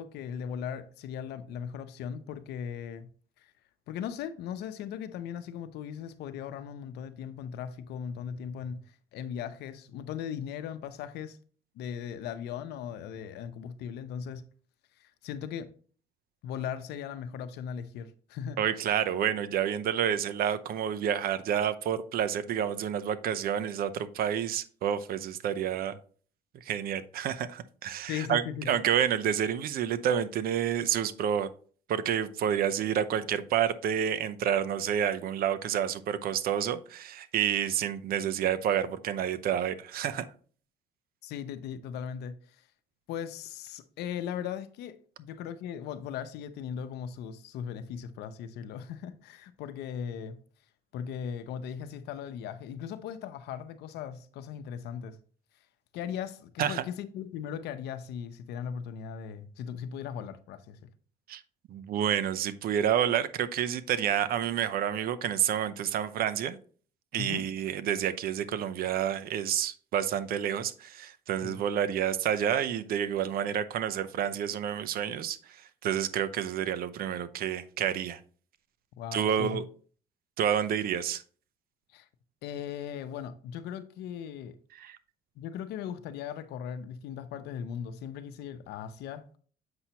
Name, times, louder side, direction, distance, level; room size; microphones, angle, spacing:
voice 1, 0.0-3.1 3.4-3.5 3.9-11.4 11.7-14.4 15.0-15.7 16.4-18.6 28.1-28.8 41.2-42.7 43.1-50.4 50.9-55.2 55.9-60.8 67.2-67.5 71.4-71.6 79.0-79.6 81.9-82.1 82.4-84.6 85.4-89.4, left 8 dB, 80° left, 0.7 m, -38 dB
voice 2, 18.6-26.0 26.6-31.5 31.9-40.2 56.6-56.8 61.3-61.4 61.7-66.6 67.1-75.6 75.8-78.2 79.1-79.6 80.4-81.2 84.8-85.0, right 9 dB, 60° right, 0.7 m, -29 dB
7.8 x 5.6 x 2.9 m
cardioid pair, 110°, 17 cm